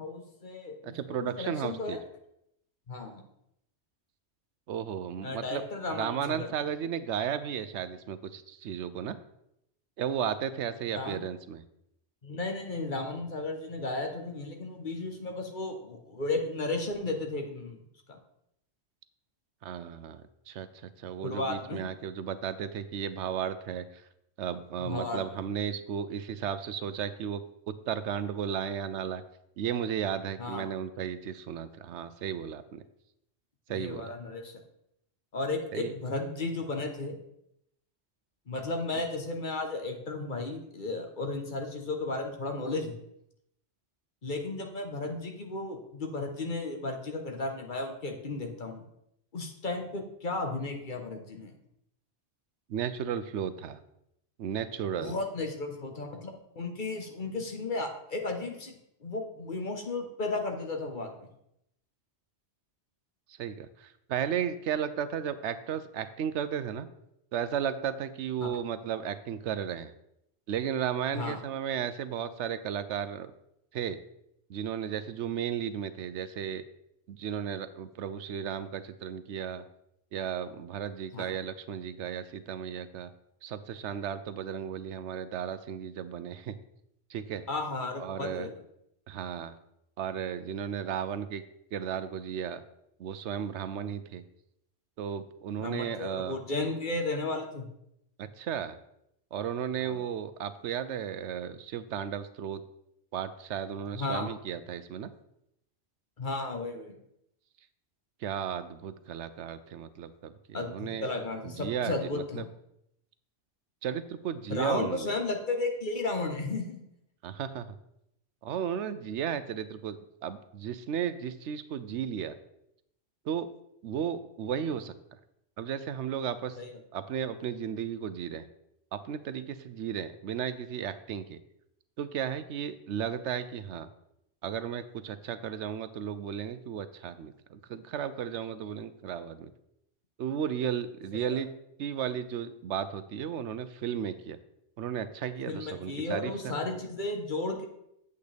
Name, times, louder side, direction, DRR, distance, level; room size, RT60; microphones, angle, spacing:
voice 1, 0.0-2.0 2.9-3.2 5.2-6.5 11.0-11.2 12.2-17.8 18.1-18.2 21.2-21.9 24.8-25.2 30.4-30.7 33.7-34.5 35.3-37.2 38.5-43.0 44.2-48.8 49.3-51.5 55.0-61.2 68.4-68.5 71.1-71.4 81.1-81.3 87.5-88.6 95.6-97.7 99.8-100.0 103.9-104.3 106.2-107.0 110.5-112.4 114.5-116.8 126.6-126.7 141.1-141.4 145.5-147.7, left 2 dB, 45° left, 3 dB, 1.2 m, -34 dB
voice 2, 0.8-2.0 4.7-5.6 5.9-9.2 10.0-11.6 19.6-23.9 24.4-29.2 29.6-32.8 33.7-34.1 35.7-35.9 52.7-53.8 54.4-55.2 63.4-66.9 67.3-69.9 70.5-73.3 73.7-74.0 74.5-76.6 77.1-79.6 80.1-83.1 83.4-86.6 87.1-87.4 88.0-88.5 89.1-89.5 90.0-91.4 91.7-92.6 93.0-94.2 95.0-96.4 98.2-98.8 99.3-102.6 103.1-105.1 108.2-111.1 111.4-112.4 113.8-115.1 117.2-117.7 118.4-120.0 120.2-122.4 123.3-123.5 123.8-124.9 125.6-126.6 126.9-128.4 128.9-131.4 132.0-133.9 134.4-139.5 140.2-141.5 141.8-144.4 144.8-146.3 146.6-146.7, right 8 dB, 85° right, 12 dB, 0.9 m, -34 dB
8.6 x 8.0 x 3.4 m, 0.78 s
omnidirectional pair, 1.2 m